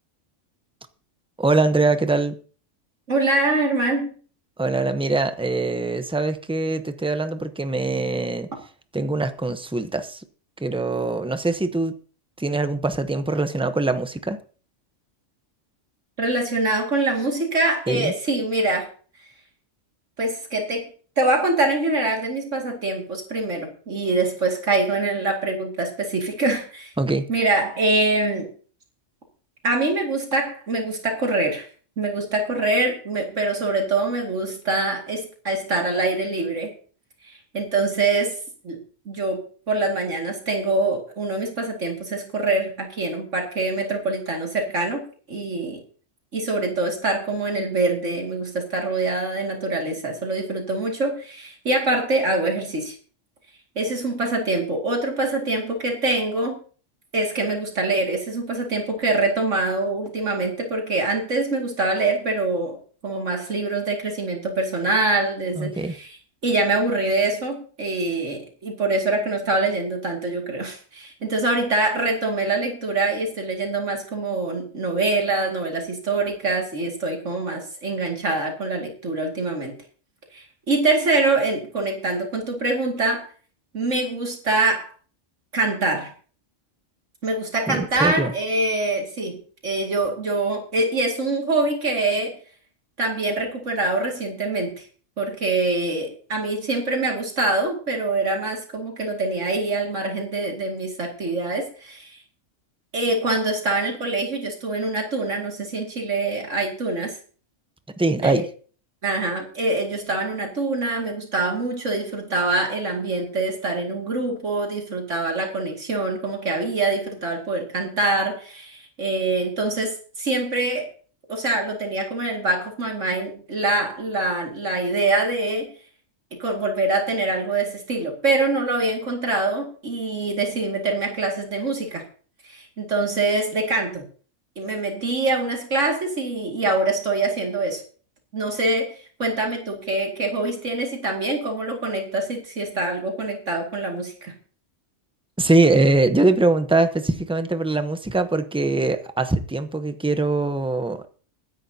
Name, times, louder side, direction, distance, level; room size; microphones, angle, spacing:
voice 1, 1.4-2.3 4.6-8.5 8.9-10.2 10.6-11.9 12.4-14.4 17.9-18.1 27.0-27.3 65.6-65.9 87.7-88.3 108.0-108.4 145.4-151.1, right 2 dB, 5° right, 0.7 m, -22 dB
voice 2, 3.1-4.1 16.2-18.9 20.2-20.9 21.2-26.9 27.3-28.5 29.6-31.7 32.0-36.7 37.2-38.4 38.6-38.8 39.1-39.4 39.7-45.8 46.3-53.0 53.8-56.6 57.1-62.8 63.0-66.2 66.4-79.7 80.3-83.3 83.7-84.9 85.5-86.1 87.2-89.4 89.6-92.4 93.0-94.8 95.2-102.2 102.9-107.2 108.2-108.4 109.0-120.9 121.3-125.7 126.4-132.0 132.4-134.0 134.6-137.8 138.3-144.3, right 2 dB, 75° right, 2.6 m, -24 dB
21.5 x 10.5 x 2.8 m
omnidirectional pair, 1.3 m